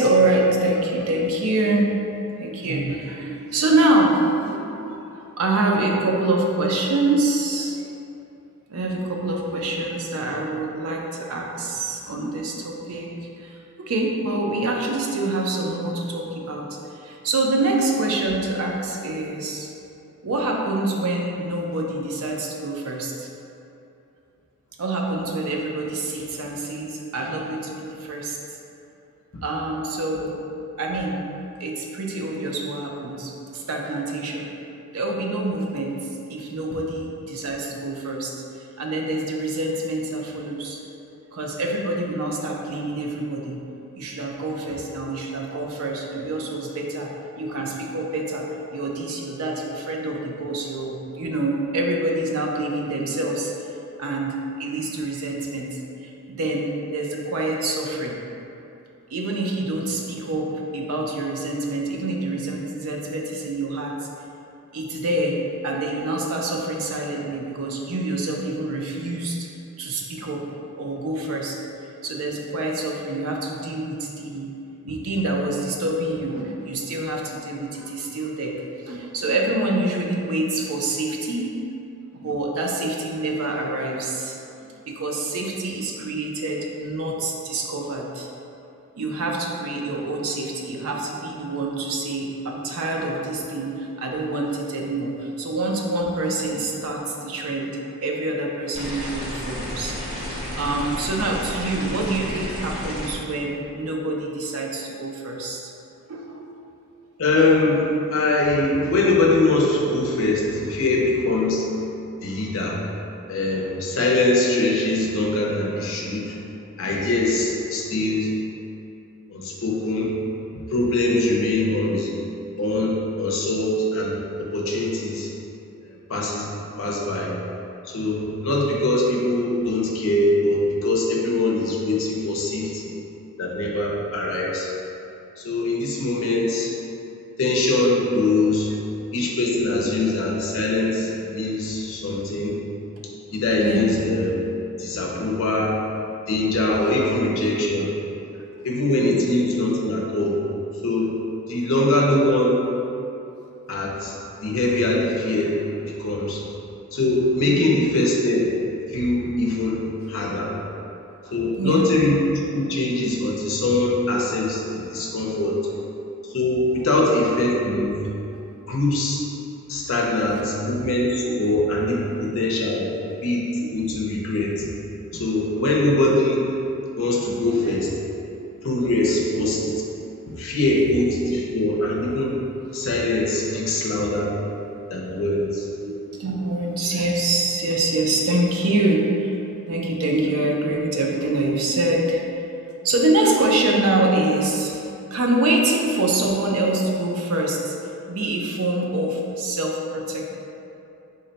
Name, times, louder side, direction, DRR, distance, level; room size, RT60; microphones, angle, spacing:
voice 1, 0.0-1.9 2.4-7.9 8.7-19.7 20.2-23.3 24.8-28.4 29.4-30.4 30.8-31.2 31.6-34.5 34.9-35.9 36.3-38.3 38.8-40.8 41.3-43.6 43.9-53.5 54.0-54.3 54.6-58.2 59.1-63.9 64.7-69.5 69.8-70.4 70.8-71.6 72.0-74.5 74.8-78.6 78.9-81.5 82.2-84.4 84.9-88.3 89.0-100.0 100.6-105.7 106.1-106.5 138.7-138.8 139.7-139.8 143.0-143.1 143.6-143.9 148.3-148.4 149.0-149.2 151.5-151.6 155.9-156.0 157.4-157.7 160.6-160.8 161.2-161.9 164.7-164.9 169.8-169.9 170.2-170.6 171.2-171.4 171.9-172.1 172.7-172.8 173.6-173.8 177.4-177.8 178.1-178.2 178.8-179.5 180.0-180.5 181.2-181.3 183.2-183.6 184.2-184.3 185.1-185.2 185.8-189.4 189.7-192.5 192.8-200.2, right 2 dB, 70° right, 0 dB, 0.5 m, -26 dB
sound 1, 98.7-103.1, equal, 25° right, 0.9 m, -32 dB
voice 2, 107.2-111.7 112.2-112.8 113.3-116.4 116.8-118.3 119.3-120.1 120.7-122.1 122.6-125.3 126.1-126.5 126.8-127.3 127.8-132.9 133.4-134.7 135.4-136.7 137.4-138.7 139.1-142.6 143.3-144.4 144.8-145.7 146.3-147.9 148.6-150.4 150.8-151.1 151.5-152.6 153.7-154.1 154.4-155.6 155.9-156.4 156.9-158.5 158.9-160.5 161.3-162.2 162.5-165.5 166.2-168.0 168.7-169.2 169.7-172.9 173.2-173.4 173.7-174.7 175.1-176.4 177.0-177.9 178.6-179.6 180.4-182.4 182.7-184.3 184.9-185.7, left 2 dB, 65° left, -2 dB, 0.6 m, -22 dB
3.8 x 2.1 x 3.9 m, 2.8 s
head